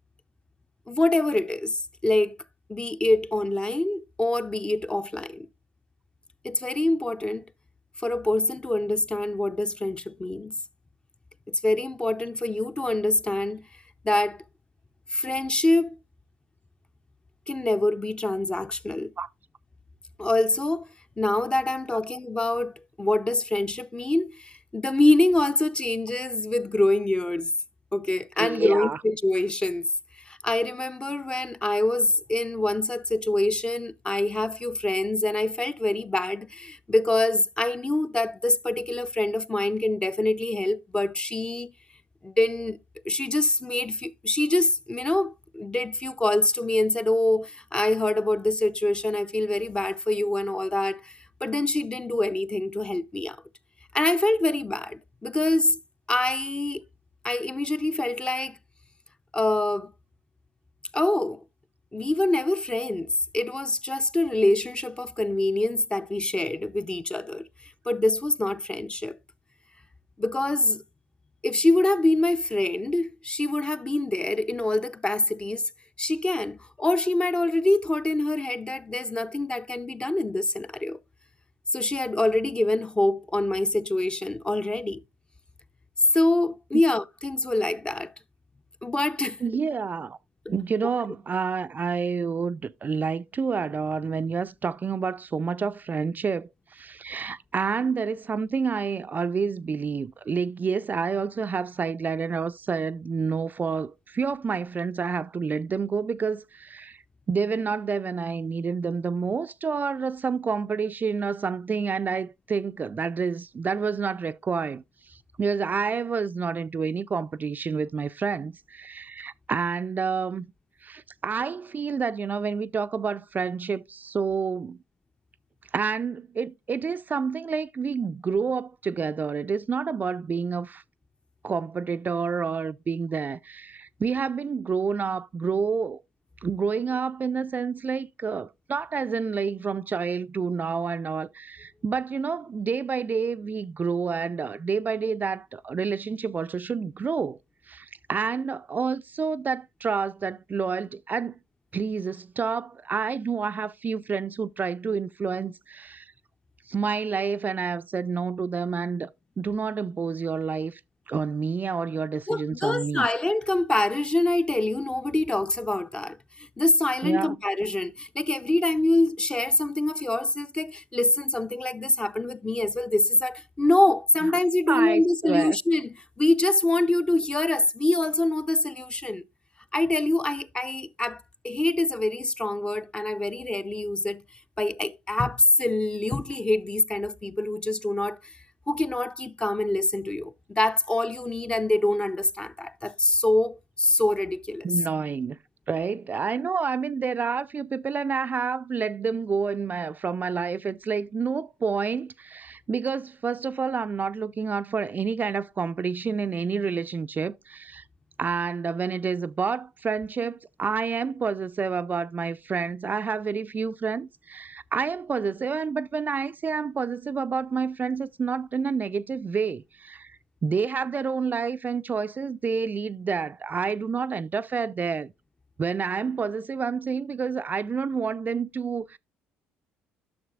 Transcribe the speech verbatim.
whatever it is, like be it online or be it offline. It's very important for a person to understand what does friendship means. It's very important for you to understand that friendship can never be transactional. Also, now that I'm talking about what does friendship mean, the meaning also changes with growing years, okay, and growing Yeah. situations. I remember when I was in one such situation, I have few friends and I felt very bad because I knew that this particular friend of mine can definitely help, but she didn't, she just made few, she just, you know, did few calls to me and said, "Oh, I heard about this situation. I feel very bad for you and all that." But then she didn't do anything to help me out. And I felt very bad because I I immediately felt like, uh, oh, we were never friends. It was just a relationship of convenience that we shared with each other. But this was not friendship. Because if she would have been my friend, she would have been there in all the capacities she can. Or she might already thought in her head that there's nothing that can be done in this scenario. So she had already given hope on my situation already. So yeah, things were like that. But Yeah, you know, I I would like to add on when you're talking about so much of friendship, and there is something I always believe. Like, yes, I also have sidelined and I was said no for few of my friends. I have to let them go because they were not there when I needed them the most, or some competition or something, and I think that is that was not required because I was not into any competition with my friends. And um, I feel that, you know, when we talk about friendship, so and it it is something like we grow up together. It is not about being a f- competitor or being there. We have been grown up, grow growing up in the sense like uh, not as in like from child to now and all, but you know, day by day we grow, and uh, day by day that relationship also should grow, and also that trust, that loyalty. And please stop, I know I have few friends who try to influence my life, and I have said no to them, and do not impose your life on me or your the, decisions on the me. silent comparison, I tell you, nobody talks about that. The silent Yeah. comparison. Like every time you'll share something of yours, it's like, listen, something like this happened with me as well. This is that. No, sometimes we don't I want the swear. solution. We just want you to hear us. We also know the solution. I tell you, I, I, ab- hate is a very strong word and I very rarely use it. But I absolutely hate these kind of people who just do not, who cannot keep calm and listen to you. That's all you need, and they don't understand that. That's so, so ridiculous. Annoying, right? I know. I mean, there are few people, and I have let them go in my from my life. It's like no point because first of all, I'm not looking out for any kind of competition in any relationship. And uh, when it is about friendships, I am possessive about my friends. I have very few friends. I am possessive, and but when I say I'm possessive about my friends, it's not in a negative way. They have their own life and choices, they lead that. I do not interfere there. When I'm possessive, I'm saying because I do not want them to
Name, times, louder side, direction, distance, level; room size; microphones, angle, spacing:
voice 1, 0.9-2.4 2.7-5.5 6.4-7.5 8.0-10.5 11.5-13.7 14.0-14.4 15.1-16.0 17.5-19.1 20.2-20.9 21.2-27.5 27.9-29.9 30.3-41.7 42.2-42.8 43.0-51.1 51.4-53.4 53.9-55.8 56.1-56.8 57.2-58.6 59.3-59.9 60.9-61.4 61.9-69.2 70.2-70.8 71.4-75.7 76.0-81.0 81.7-85.0 86.1-88.1 88.8-89.4 162.3-179.2 179.7-184.2 184.6-188.3 188.7-194.7, left 2 dB, 15° left, 0.5 m, -25 dB
voice 2, 28.4-29.0 89.4-90.2 90.5-107.0 107.3-120.5 120.8-124.8 125.7-130.8 131.4-136.0 136.4-147.4 147.7-151.3 151.7-156.1 156.7-159.1 159.4-160.8 161.1-163.1 167.0-167.4 174.7-175.6 194.6-195.4 195.7-207.8 208.2-225.1 225.6-229.0, right 5 dB, 35° right, 0.4 m, -29 dB
12.0 x 6.4 x 2.4 m
hypercardioid pair, 60°, 5 cm